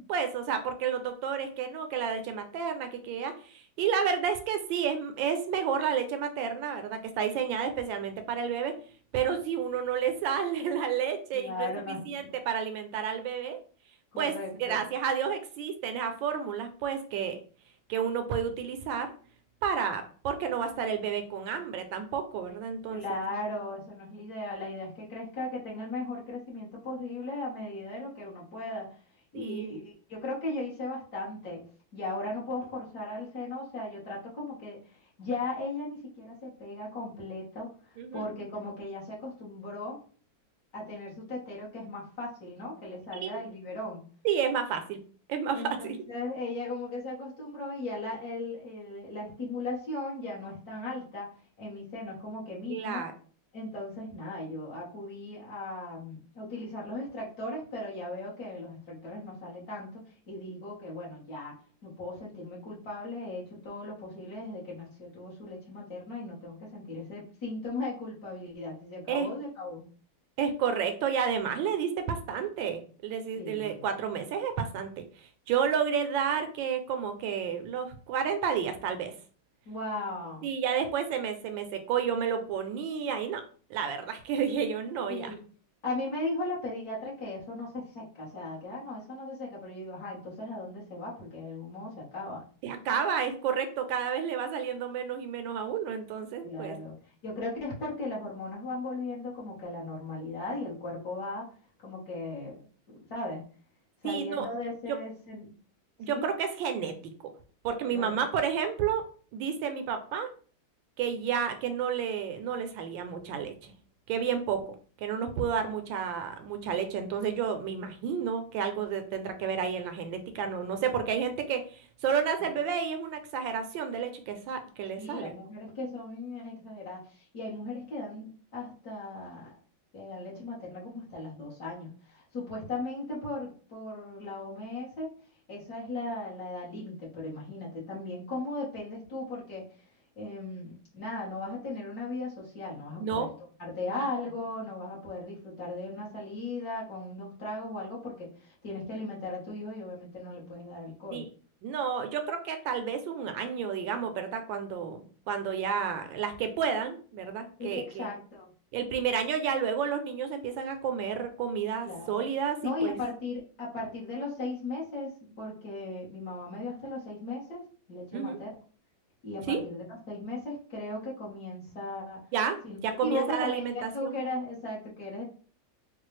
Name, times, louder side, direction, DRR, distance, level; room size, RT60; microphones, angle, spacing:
voice 1, 0.1-8.7 9.1-13.6 14.2-14.3 14.6-17.4 17.9-19.1 19.6-23.0 29.3-29.7 38.0-38.2 43.1-43.3 44.2-45.0 45.3-46.0 52.7-53.1 69.1-69.3 70.4-74.9 75.2-79.1 80.4-83.4 83.7-85.3 92.6-96.8 104.0-104.5 106.0-106.9 107.2-107.3 107.6-109.0 109.3-110.3 111.0-113.7 114.1-114.8 115.0-125.3 143.0-143.3 143.9-144.1 151.1-151.2 151.6-158.1 158.7-163.0 168.1-168.4 169.5-169.6 172.3-172.6 172.8-174.2, right 7 dB, 80° right, 7 dB, 1.3 m, -31 dB
voice 2, 11.3-12.3 14.1-14.8 22.9-29.0 29.3-31.6 31.9-37.7 38.1-40.0 40.7-44.0 45.5-51.3 51.6-53.0 53.5-60.0 60.3-61.5 61.8-69.8 73.4-73.8 79.7-80.5 85.1-85.4 85.8-92.4 96.4-97.0 97.2-101.5 101.8-103.4 104.0-105.5 106.1-106.2 107.9-108.2 125.0-129.6 129.9-135.1 135.5-139.6 140.2-143.3 143.6-151.2 157.6-158.5 161.8-162.2 162.6-167.6 167.9-168.5 169.2-172.2 172.6-172.8 173.0-175.2, left 2 dB, 50° left, -6 dB, 1.7 m, -37 dB
4.0 x 2.3 x 3.1 m, 0.42 s
omnidirectional pair, 2.1 m